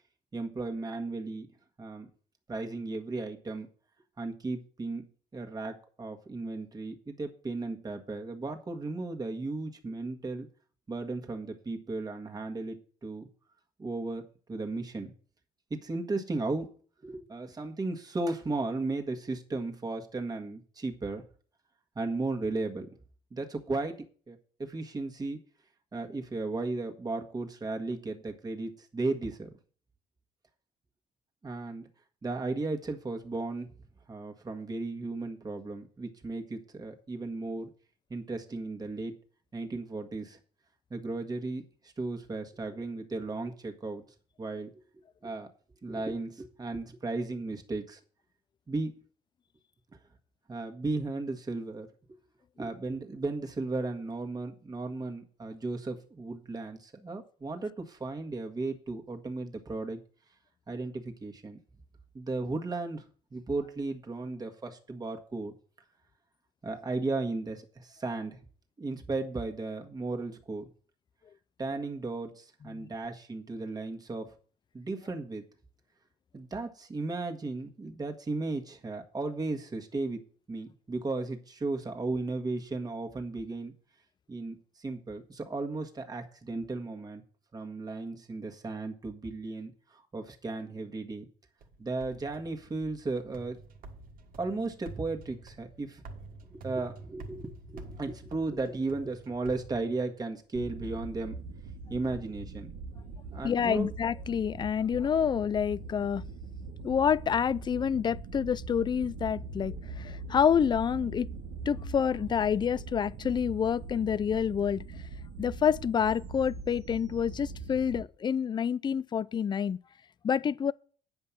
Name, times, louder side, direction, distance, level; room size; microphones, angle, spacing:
voice 1, 0.3-1.5 1.8-2.1 2.5-3.7 4.2-5.1 5.3-10.5 10.9-13.3 13.8-15.1 15.7-16.7 17.0-21.2 21.9-22.9 23.3-24.0 24.3-25.4 25.9-29.5 31.4-31.9 32.2-33.7 34.1-37.7 38.1-39.2 39.5-40.4 40.9-44.0 44.4-44.7 45.2-45.5 45.8-48.0 48.7-48.9 50.5-51.9 52.6-60.0 60.7-61.6 62.1-63.0 63.3-65.5 66.6-68.4 68.8-70.7 71.6-74.3 74.7-75.4 76.3-80.2 80.5-83.7 84.3-87.2 87.5-91.3 91.8-93.6 94.4-96.0 96.5-101.4 101.9-102.7 103.3-103.9, right 3 dB, 25° right, 1.7 m, -35 dB
sound 1, 91.6-100.4, right 3 dB, 60° right, 1.7 m, -48 dB
Fundamental Knowledge, 100.5-118.0, right 3 dB, 80° right, 1.6 m, -42 dB
voice 2, 103.4-106.2 106.8-111.3 111.7-114.8 115.4-119.8 120.2-120.7, left 7 dB, 25° left, 0.3 m, -28 dB
9.7 x 5.6 x 7.2 m
cardioid pair, 110°, 17 cm